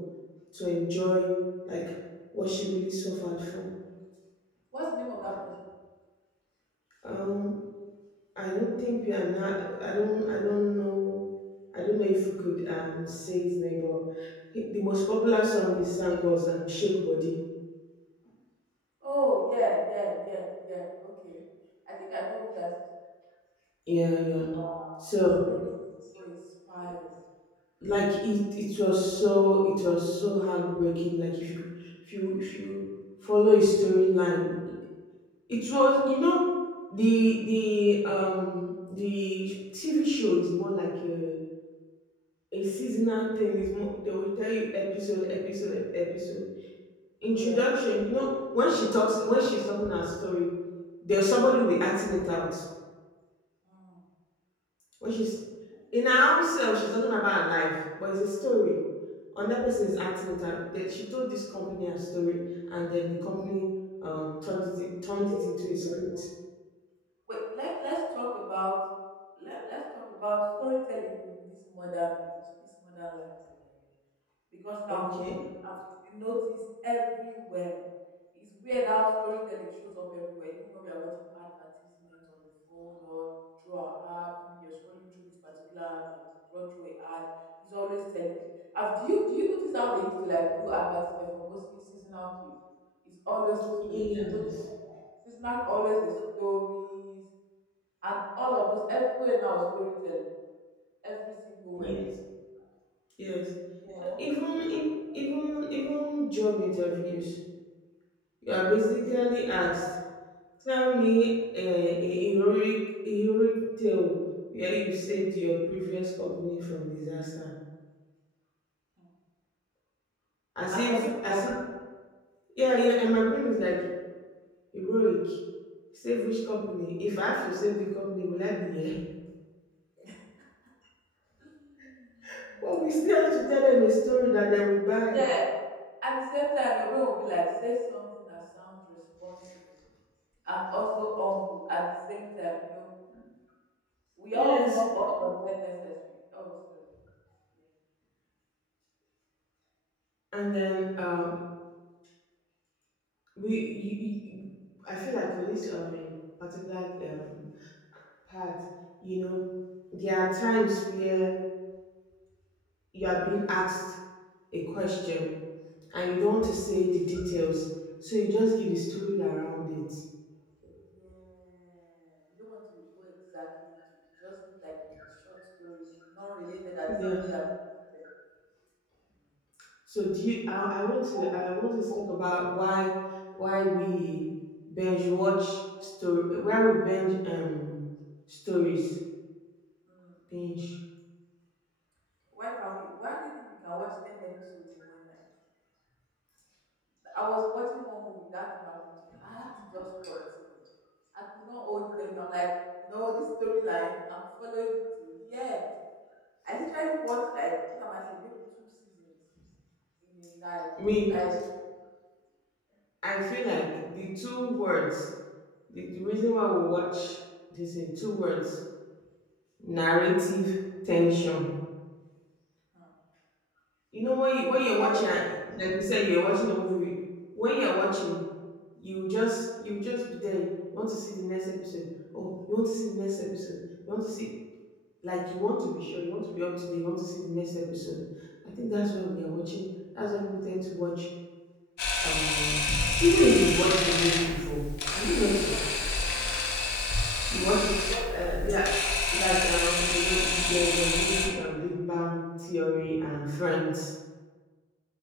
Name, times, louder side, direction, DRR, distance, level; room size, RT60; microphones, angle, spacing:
voice 1, 0.5-1.3 1.7-1.8 2.3-3.7 7.0-7.5 8.4-11.2 11.7-17.3 23.9-24.5 25.0-25.5 27.8-32.9 33.2-34.5 35.5-36.4 36.9-41.4 42.5-46.4 47.2-50.5 51.0-52.6 55.0-55.4 55.9-58.8 59.4-62.4 62.7-63.7 64.0-66.3 74.9-75.3 93.9-94.4 101.8-102.0 103.2-103.5 104.2-107.3 108.5-109.8 110.6-112.8 113.0-114.1 114.5-117.5 120.6-121.5 122.6-123.8 124.7-125.4 126.0-129.0 132.2-135.2 144.3-144.7 150.3-151.3 153.4-154.4 154.8-156.1 156.4-157.4 158.3-158.6 159.0-159.4 159.9-161.4 162.9-163.9 164.5-165.3 165.9-167.6 168.0-170.0 177.0-177.2 179.9-183.0 183.4-184.2 184.7-187.8 188.3-189.0 190.3-190.7 210.8-211.2 213.0-215.1 215.7-217.2 217.5-218.6 219.6-220.5 220.8-221.5 223.9-225.2 225.5-226.9 227.3-228.2 228.8-230.5 230.7-231.8 232.1-233.5 233.9-234.3 235.0-238.0 238.6-239.7 239.9-241.1 242.0-242.6 243.0-244.6 244.9-245.5 247.3-247.7 248.1-248.7 249.2-253.9, left 1 dB, 30° left, -6 dB, 0.9 m, -28 dB
voice 2, 4.7-5.5 19.0-21.4 21.9-22.7 24.5-24.9 25.5-25.6 26.1-26.3 26.7-27.1 47.3-47.6 49.9-50.0 53.7-53.9 65.1-65.4 65.8-66.2 67.3-68.7 69.4-72.1 72.9-73.3 74.6-75.2 75.6-75.7 76.1-76.6 76.8-77.7 78.4-81.1 81.3-81.6 82.0-82.2 82.7-83.2 83.6-84.3 84.6-85.0 85.4-86.2 86.5-87.2 87.7-88.3 88.7-92.5 93.3-93.6 93.9-97.2 98.0-100.2 101.0-101.9 103.8-104.2 109.8-109.9 120.7-121.4 130.0-130.1 131.4-131.5 131.8-132.1 132.4-133.0 135.1-135.4 136.0-138.9 139.2-139.4 140.4-142.9 144.2-145.9 146.3-146.8 170.9-171.7 172.5-173.5 174.2-174.3 174.6-174.7 175.2-175.8 176.1-176.9 177.3-177.4 177.9-178.0 181.1-181.3 189.9-190.1 192.3-194.3 194.5-195.1 197.1-198.7 199.2-200.2 201.1-202.5 202.8-205.6 206.4-207.5 207.8-208.3 210.0-210.6 211.1-211.3 222.7-222.9 224.8-225.2 245.5-245.6 246.0-246.1 247.7-248.0 248.4-248.6, equal, 55° right, -5 dB, 0.8 m, -33 dB
Camera, 241.8-251.3, left 3 dB, 60° left, 0.4 m, -28 dB
3.5 x 2.0 x 2.3 m, 1.3 s
head